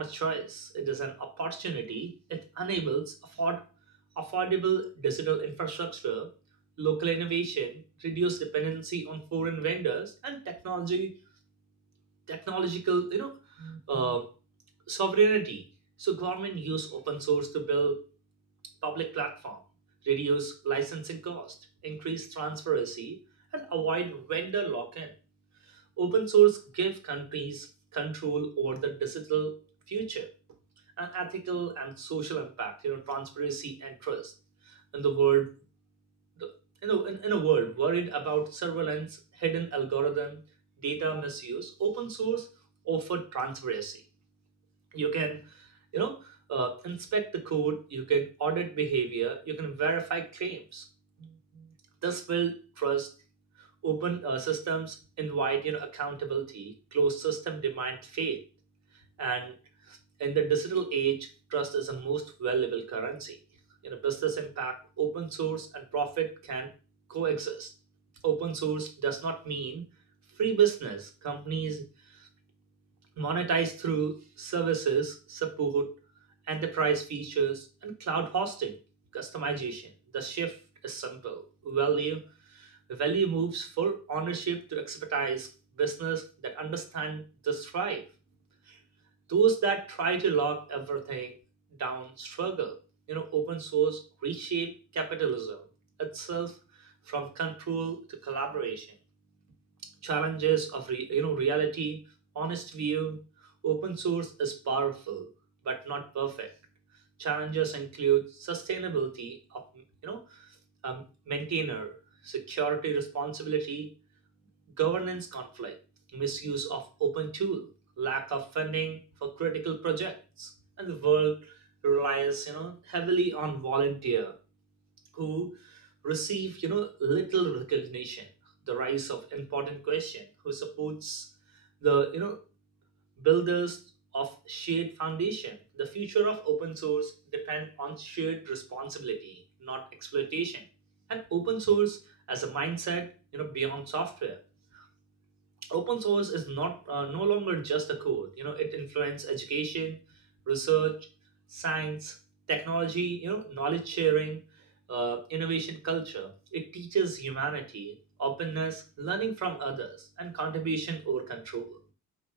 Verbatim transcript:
a choice, it is an opportunity. It enables afford, affordable digital infrastructure, local innovation, reduced dependency on foreign vendors, and technology technological you know uh, sovereignty. So government use open source to build public platform, reduce licensing cost, increase transparency, and avoid vendor lock-in. Open source give countries control over the digital future and ethical and social impact, you know, transparency and trust. In the world, the, you know, in, in a world worried about surveillance, hidden algorithm, data misuse, open source offer transparency. You can, you know, uh, inspect the code, you can audit behavior, you can verify claims. This build trust. Open uh, systems invite, you know, accountability. Closed system demand faith. And in the digital age, trust is the most valuable currency. You know, business impact, open source and profit can coexist. Open source does not mean free business. Companies monetize through services, support, enterprise features, and cloud hosting, customization. The shift is simple. Value value moves for ownership to expertise. Business that understand the strive. Those that try to lock everything down struggle. You know, open source reshape capitalism itself from control to collaboration. Challenges of re, you know reality, honest view. Open source is powerful but not perfect. Challenges include sustainability of, you know um, maintainer, security responsibility, governance conflict, misuse of open tool, lack of funding for critical projects, and the world relies, you know heavily on volunteer who receive, you know little recognition. The rise of important question: who supports the, you know builders of shared foundation? The future of open source depend on shared responsibility, not exploitation. And open source as a mindset, you know beyond software. Open source is not uh, no longer just a code. You know it influences education, research, science, technology, you know knowledge sharing, uh, innovation culture. It teaches humanity openness, learning from others, and contribution over control.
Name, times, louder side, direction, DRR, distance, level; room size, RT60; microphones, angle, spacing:
voice 1, 0.0-3.6 4.2-6.3 6.8-11.1 12.3-13.3 13.6-14.3 14.9-15.6 16.0-18.0 18.8-19.6 20.0-21.5 21.8-23.2 23.5-25.1 26.0-27.7 27.9-29.5 29.9-30.3 31.0-34.3 34.7-35.5 36.4-36.5 36.8-40.4 40.8-42.5 42.8-44.0 44.9-45.7 45.9-50.8 52.0-53.1 53.8-58.4 59.2-59.5 59.9-63.4 63.8-66.7 67.1-67.7 68.2-69.8 70.4-71.8 73.2-76.0 76.5-78.8 79.1-80.6 80.8-82.2 82.5-85.5 85.8-88.0 88.7-88.8 89.3-91.3 91.8-92.7 93.1-95.7 96.0-96.6 97.1-98.9 100.0-102.0 102.3-103.2 103.6-105.3 105.6-106.5 107.2-109.6 110.0-110.5 110.8-112.0 112.2-113.9 114.8-115.7 116.1-117.7 118.0-120.5 120.8-121.5 121.8-124.3 125.1-128.3 128.7-131.3 131.8-132.4 133.2-133.8 134.1-140.6 141.1-142.0 142.3-144.4 144.7-144.9 145.7-150.0 150.5-151.0 151.5-152.1 152.5-154.4 154.9-161.8, right 6 dB, 55° right, 5 dB, 1.1 m, -30 dB
4.4 x 2.6 x 4.5 m, 0.32 s
cardioid pair, 140°, 32 cm